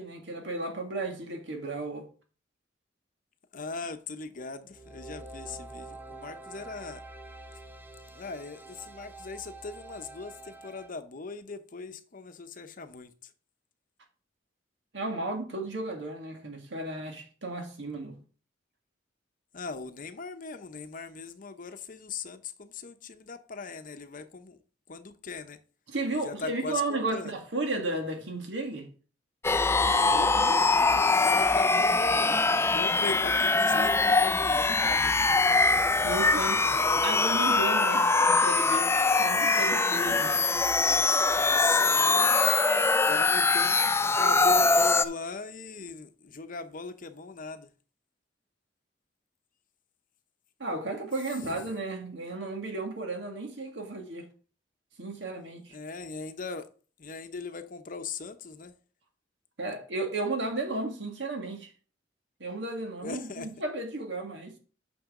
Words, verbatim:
né? Que era pra ir lá pra Brasília quebrar o... Ah, eu tô ligado. Eu já vi esse vídeo. O Marcos era... Ah, esse Marcos aí só teve umas duas temporadas boas e depois começou a se achar muito. É o mal de todo jogador, né, cara? Os caras acham que estão acima do... Ah, o Neymar mesmo. O Neymar mesmo agora fez o Santos como seu time da praia, né? Ele vai como quando quer, né? Você viu, Já tá você viu quase lá o negócio completo. da Fúria da, da Kings League? Comprei pra Kings League. Jogar bola que é bom nada. Ah, o cara tá aposentado, né? Ganhando um bilhão por ano, eu nem sei o que eu fazia. Sinceramente. É, e ainda, e ainda ele vai comprar o Santos, né? Cara, eu, eu mudava de nome, sinceramente. Eu mudava de nome, não sabia de jogar mais.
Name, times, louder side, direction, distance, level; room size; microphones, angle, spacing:
voice 1, 0.0-2.1 14.9-18.2 25.9-28.9 36.0-36.7 37.0-38.9 39.2-40.6 40.8-41.0 50.6-54.3 55.0-55.8 59.6-61.7 62.4-64.5, right 2 dB, 75° right, 2.0 m, -34 dB
voice 2, 3.5-7.0 8.1-13.1 19.5-24.6 24.9-25.6 26.1-27.3 30.0-30.6 31.0-32.4 32.6-35.1 41.6-42.3 43.0-43.8 44.1-47.7 51.4-51.6 55.7-56.7 57.0-58.7 63.0-63.5, left 4 dB, 50° left, 0.8 m, -39 dB
sound 1, 4.7-10.9, right 2 dB, 10° right, 0.8 m, -46 dB
sound 2, 29.4-45.1, left 3 dB, 15° left, 0.4 m, -23 dB
9.0 x 6.2 x 3.7 m
head